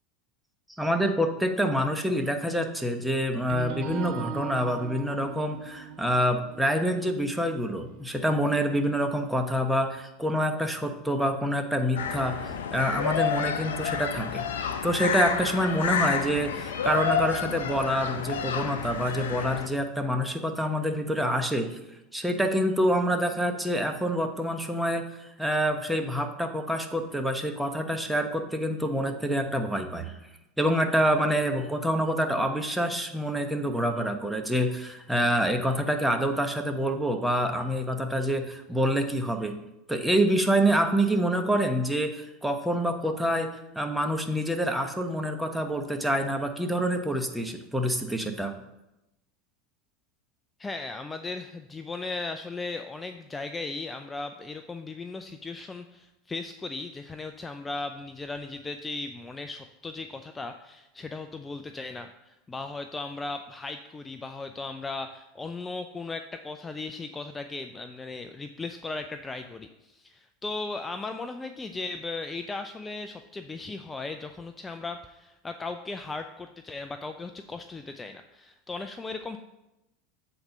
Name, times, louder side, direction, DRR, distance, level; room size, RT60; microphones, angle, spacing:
voice 1, 0.8-14.4 14.8-21.7 22.1-30.2 30.6-39.6 39.9-43.5 43.7-48.5, equal, 5° right, 5 dB, 1.1 m, -27 dB
sound 1, 3.3-9.2, right 6 dB, 55° right, 0.6 m, -40 dB
sound 2, 12.0-19.7, left 7 dB, 80° left, 0.7 m, -30 dB
voice 2, 50.6-79.4, left 3 dB, 15° left, 8 dB, 0.5 m, -37 dB
7.9 x 4.3 x 6.6 m, 0.94 s
hypercardioid pair, 85°, 0 cm